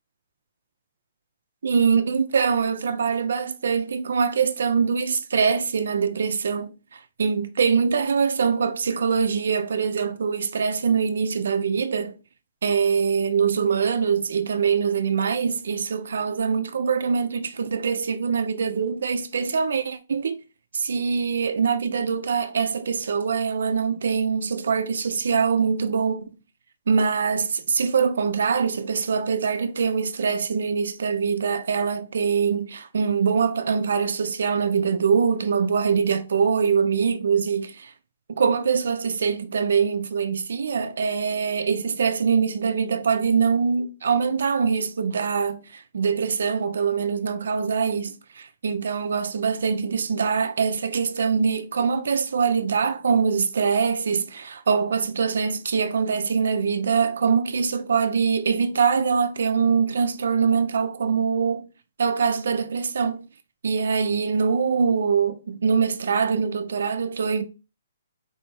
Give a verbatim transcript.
Sim, então eu trabalho bastante com a questão do estresse na depressão. E tem muita relação com a psicologia, por exemplo, o estresse no início da vida, eh, nos humanos e também nos animais, isso causa muito comportamento tipo depressivo na vida adulta, especialmente se na vida adulta essa pessoa ela não tem um suporte social muito bom. Mas se for o contrário, se a pessoa, apesar de ter um estresse no início da vida, ela tem um bom apa- amparo social na vida adulta, uma boa rede de apoio, amigos, e como a pessoa se sente também influencia, é, esse estresse no início da vida pode não aumentar um risco da depressão, ou pelo menos não causar isso. Então, eu gosto bastante de estudar essa questão de como a pessoa lidar com os estresses ou com as situações que acontecem na vida, como que isso pode evitar dela ter um transtorno mental, como é o caso da depressão. E aí, no, no mestrado e no doutorado, eu estou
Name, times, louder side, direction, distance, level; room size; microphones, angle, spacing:
voice 1, 1.6-12.2 12.6-20.4 20.7-26.3 26.9-37.9 38.3-61.7 62.0-63.3 63.6-67.4, right 6 dB, 75° right, 0.6 m, -23 dB
4.5 x 3.3 x 2.9 m
hypercardioid pair, 170°, 0 cm